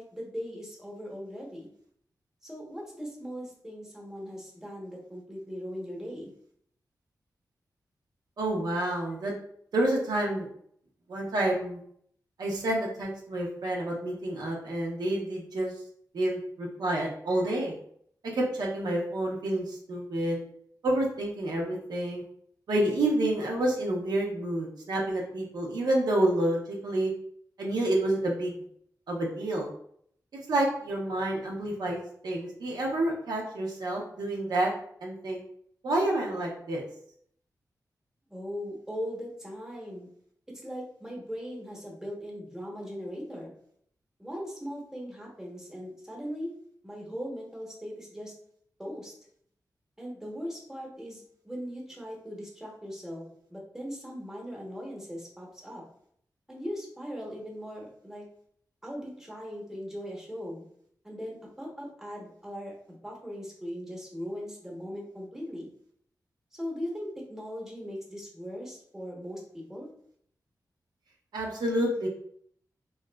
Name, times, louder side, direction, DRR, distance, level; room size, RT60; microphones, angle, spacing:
voice 1, 0.0-1.7 2.4-6.3 38.3-40.1 40.6-43.5 44.2-46.5 46.8-48.3 48.8-49.1 50.0-55.8 56.5-58.2 58.8-60.6 61.0-65.7 66.6-69.9, equal, 5° right, -3 dB, 0.9 m, -39 dB
voice 2, 8.4-9.3 9.7-10.5 11.1-11.8 12.4-15.7 16.1-17.7 18.3-20.4 20.8-22.2 22.7-27.1 27.6-28.5 29.1-29.7 30.5-32.0 32.2-34.7 35.0-35.4 35.8-36.8 71.3-72.1, right 1 dB, 85° right, -2 dB, 0.7 m, -28 dB
2.9 x 2.3 x 2.2 m, 0.65 s
wide cardioid pair, 85°, 7 cm